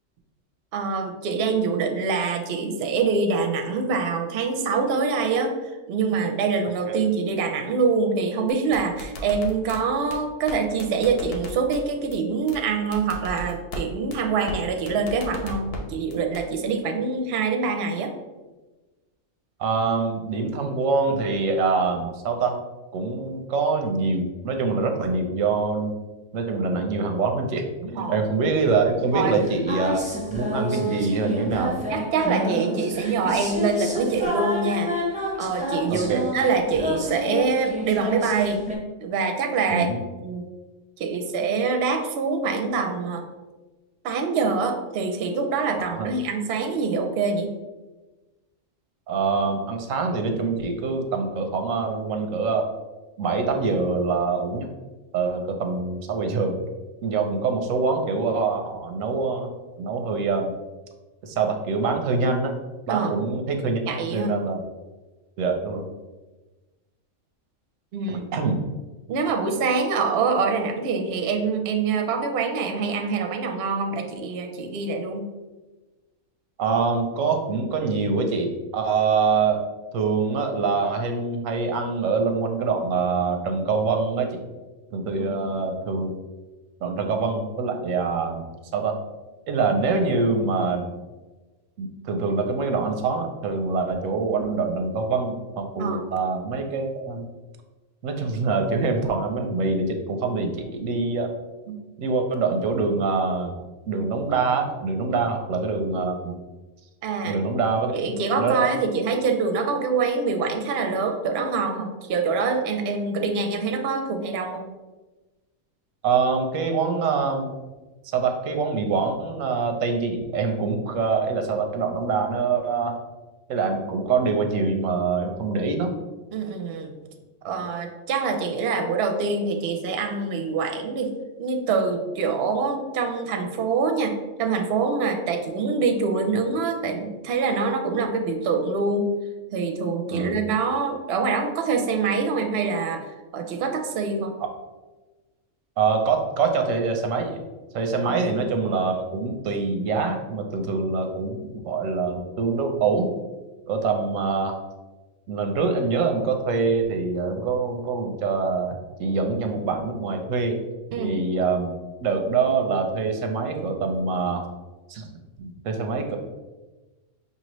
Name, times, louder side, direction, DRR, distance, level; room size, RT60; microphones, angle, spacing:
voice 1, 0.7-18.1 28.0-28.2 29.1-29.4 31.9-34.9 35.4-38.6 39.0-39.9 40.2-40.4 41.0-43.3 44.0-47.5 62.9-63.1 63.8-64.3 67.9-68.3 69.1-75.3 85.2-85.5 95.8-96.0 101.7-101.8 107.0-107.4 107.9-114.7 126.3-126.9 127.4-131.1 131.4-134.1 134.4-139.1 139.5-144.3 148.0-148.2 160.9-161.2, right 4 dB, 65° right, 4 dB, 0.7 m, -25 dB
sound 1, 8.5-9.8 10.1-10.2 10.5-10.6 10.8-11.8 12.1-12.2 12.5-12.6 12.9-13.8 14.1-14.2 14.5-14.6 14.9-15.8 16.1-16.4, left 2 dB, 55° left, 0.9 m, -35 dB
voice 2, 19.6-22.6 22.9-25.9 26.3-30.0 30.3-31.9 35.9-36.2 39.7-40.0 45.9-46.1 49.1-52.7 53.2-54.7 55.1-56.6 57.0-59.5 59.8-60.5 61.2-62.5 62.9-63.8 64.1-64.6 65.4-65.8 68.1-68.6 76.6-79.6 79.9-84.4 84.9-86.1 86.8-88.5 88.7-89.0 89.5-90.9 91.8-97.3 98.0-101.3 102.0-103.5 103.9-106.3 107.2-107.9 108.3-108.7 116.0-117.5 118.1-123.0 123.5-125.9 140.1-140.4 145.8-147.4 147.7-153.1 153.7-154.6 155.3-160.6 161.0-161.7 162.0-164.4 164.9-165.1 165.4-166.2, right 4 dB, 90° right, 4 dB, 1.0 m, -24 dB
sound 2, 29.3-38.8, equal, 10° right, 0.5 m, -29 dB
5.5 x 2.8 x 3.0 m, 1.2 s
omnidirectional pair, 1.3 m